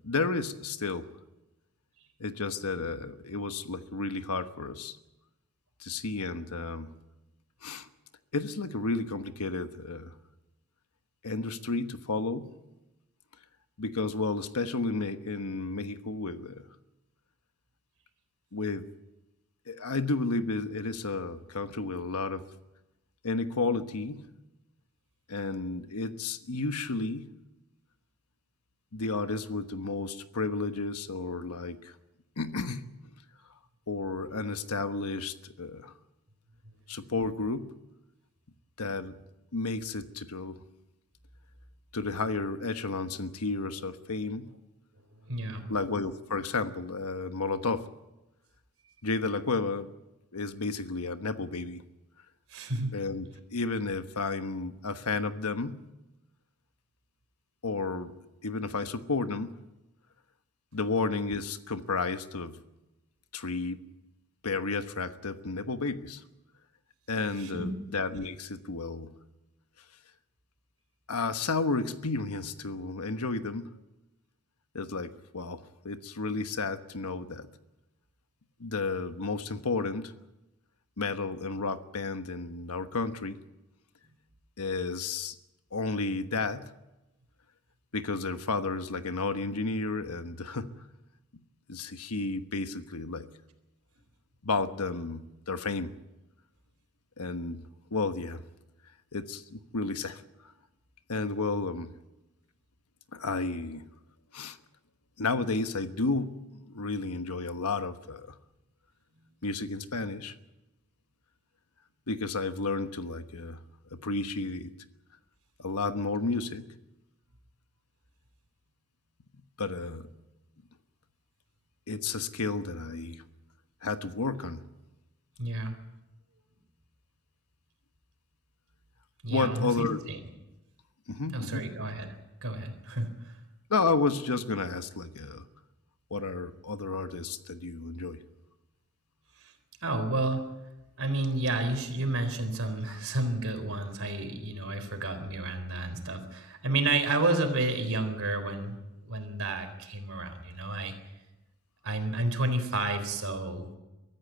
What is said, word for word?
There is still. It's just that uh, it was like really hard for us to see, and um, it is like a really complicated uh, industry to follow because, well, especially in, Me- in Mexico, with uh, with I do believe it, it is a country with a lot of inequality, and it's usually the artists with the most privileges or like or an established uh, support group that makes it to the to the higher echelons and tiers of fame. Yeah. Like, well, for example, uh, Molotov, Jay de la Cueva is basically a nepo baby, and even if I'm a fan of them, or even if I support them, the warning is comprised of three very attractive nepo babies, and uh, that makes it, well, a sour experience to enjoy them. It's like, wow, it's really sad to know that the most important metal and rock band in our country is only that because their father is like an audio engineer, and he basically like bought them their fame. And, well, yeah, it's really sad. And, well, um, I nowadays I do really enjoy a lot of uh, music in Spanish because I've learned to like uh, appreciate a lot more music. But uh, it's a skill that I had to work on. Yeah. Yeah, What other? sixteen. Mhm. Oh, sorry, go ahead. Go ahead. No, I was just gonna ask like, uh, what are other artists that you enjoy? Oh, well, I mean, yeah, you sh- you mentioned some some good ones. I, you know, I forgot Miranda and stuff. I mean, I, I was a bit younger when when that came around, you know. I I'm I'm twenty-five, so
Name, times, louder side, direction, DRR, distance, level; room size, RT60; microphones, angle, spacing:
voice 1, 0.0-1.1 2.2-5.0 5.8-6.9 7.6-7.9 8.3-10.1 11.2-12.6 13.8-16.6 18.5-18.8 19.7-22.4 23.2-24.2 25.3-27.3 28.9-31.9 32.4-32.9 33.9-35.9 36.9-37.7 38.8-39.2 39.5-40.6 41.9-44.5 45.7-47.9 49.0-49.9 50.3-51.8 52.9-55.8 57.6-58.1 58.4-59.6 60.7-62.6 63.3-63.8 64.4-66.2 67.1-69.1 71.1-73.8 74.7-77.5 78.6-80.1 81.0-83.4 84.6-85.4 85.7-86.7 87.9-90.7 91.7-93.3 94.4-95.9 97.2-97.6 97.9-98.4 99.1-100.2 101.1-101.9 103.1-103.9 104.3-104.6 105.2-108.3 109.4-110.3 112.1-113.6 113.9-114.7 115.6-116.7 119.6-120.1 121.9-123.2 123.8-124.6 129.3-130.1 131.1-131.6 133.7-135.4 136.1-138.2, left 3 dB, 85° left, 10 dB, 1.2 m, -32 dB
voice 2, 45.3-45.7 52.5-53.0 67.4-67.7 125.4-125.7 129.2-130.2 131.3-132.1 132.4-133.1 139.4-139.5 139.8-140.4 141.0-148.7 149.1-150.9 151.8-153.7, right 2 dB, 65° right, 8 dB, 3.9 m, -31 dB
23.5 x 13.5 x 9.3 m, 1.0 s
head